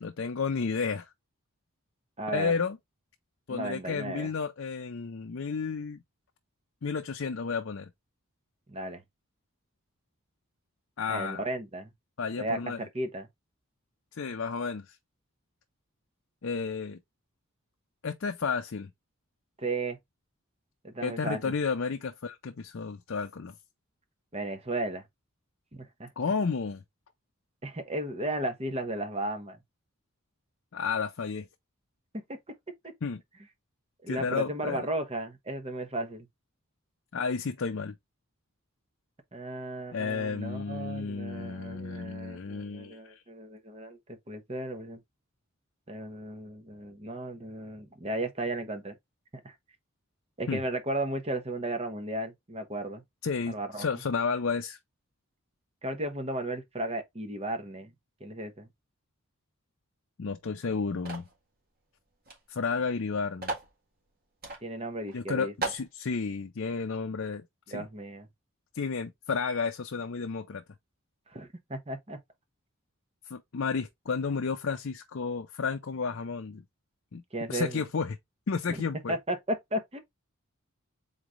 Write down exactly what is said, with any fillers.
No tengo ni idea. A ver, Pero pondré noventa y que en, mil nueve no- en mil, mil ochocientos voy a poner. Dale. En el Ah, noventa. fallé Estoy por acá nueve. cerquita. Sí, más o menos. Eh, este es fácil. Sí, está ¿Qué muy fácil. territorio de América fue el que pisó Cristóbal Colón? Venezuela. ¿Cómo? Es- Eran las islas de las Bahamas. Ah, la fallé. Hmm, Sí, La pero Operación bueno, Barbarroja. Eso está muy fácil. ahí sí estoy mal. Ah, no, no, no, Em, no, desodorante puede ser. Operación- No, no, ya, ya está, ya la encontré. Es que hmm, me recuerdo mucho a la Segunda Guerra Mundial, me acuerdo. sí, so- Barbarroja. sonaba algo a eso. ¿Qué partido fundó Manuel Fraga Iribarne? ¿Quién es ese? No estoy seguro. Fraga Iribarne. Tiene nombre de Yo creo, izquierdista. sí, sí, tiene nombre, Dios sí, mío. tiene Fraga, eso suena muy demócrata. F- Maris, ¿cuándo murió Francisco Franco Bahamonde? ¿Quién No es sé quién ese? fue, no sé quién fue.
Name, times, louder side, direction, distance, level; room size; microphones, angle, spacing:
voice 1, 0.0-1.1 2.3-2.8 3.5-6.0 6.8-7.9 11.0-11.4 12.2-12.8 14.2-15.0 16.4-17.0 18.0-18.9 21.0-23.5 26.2-26.8 30.7-31.5 33.0-33.2 34.1-34.9 37.1-37.9 39.9-43.2 50.5-50.6 53.2-54.8 60.2-61.2 62.5-63.5 65.1-67.9 68.7-70.6 73.3-76.6 77.1-77.2 77.5-78.2 78.5-79.2, left 5 dB, 60° left, 0.5 m, -32 dB
voice 2, 2.2-2.5 3.5-4.3 8.7-9.0 11.1-11.9 12.4-12.6 12.9-13.3 19.6-20.0 20.8-21.5 24.3-25.0 25.7-26.1 27.6-29.6 34.0-36.3 39.3-45.0 45.9-49.0 49.4-49.5 50.4-53.0 53.5-53.8 55.8-57.9 58.2-58.7 64.6-65.5 67.7-68.3 71.3-72.2 77.3-77.8 78.7-78.8 79.1-80.0, right 1 dB, 30° right, 0.9 m, -34 dB
sound 1, 61.1-61.4 62.3-62.4 62.6-62.7 63.4-63.7 64.4-64.6 65.1-65.2 65.6-65.9, right 3 dB, 45° right, 1.6 m, -35 dB
4.0 x 3.1 x 3.7 m
head